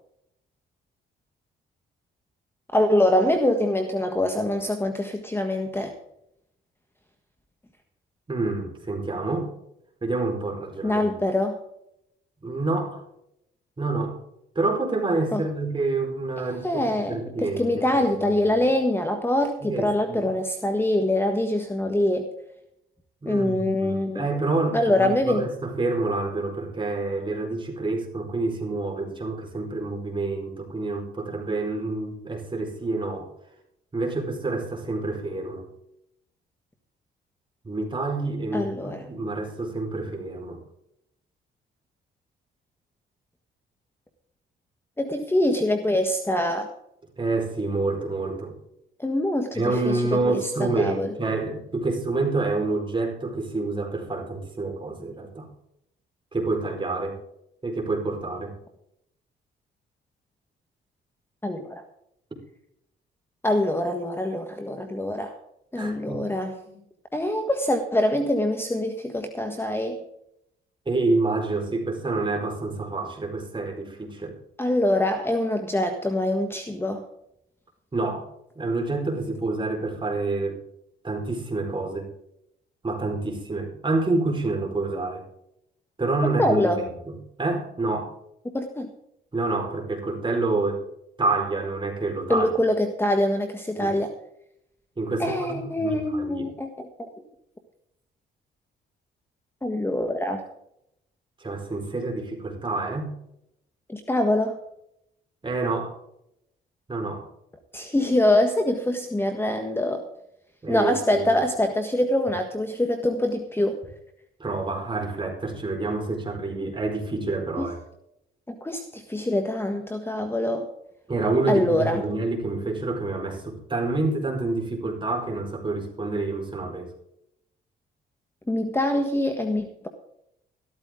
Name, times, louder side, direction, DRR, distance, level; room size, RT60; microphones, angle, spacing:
voice 1, 2.7-5.9 10.8-11.6 15.3-15.4 16.6-22.3 23.2-24.3 24.7-25.5 38.5-39.0 45.0-46.7 49.0-51.1 61.4-61.8 63.4-65.3 65.7-66.5 67.1-70.0 74.6-77.0 86.2-86.8 88.5-88.9 92.3-94.1 95.2-97.1 99.6-100.4 103.9-104.6 107.7-110.0 110.7-113.8 117.6-117.7 118.5-120.7 121.5-122.0 128.5-129.9, left 1 dB, 10° left, 6 dB, 1.6 m, -24 dB
voice 2, 8.3-9.5 10.0-11.0 12.4-13.0 13.8-14.2 14.5-17.8 18.1-18.6 19.6-20.3 23.2-33.3 33.9-35.6 37.6-40.6 47.2-48.5 49.5-55.5 56.3-57.2 57.6-58.5 65.8-66.2 66.7-66.8 70.8-74.4 77.9-78.3 78.5-80.6 81.0-82.1 82.8-85.2 86.0-88.1 89.3-90.8 91.2-92.5 93.8-94.0 95.0-96.5 101.4-103.1 105.4-106.0 106.9-107.3 110.6-111.4 114.4-117.8 121.1-126.9, right 3 dB, 25° right, 1 dB, 4.8 m, -28 dB
14.0 x 13.0 x 3.8 m, 0.77 s
cardioid pair, 90°, 20 cm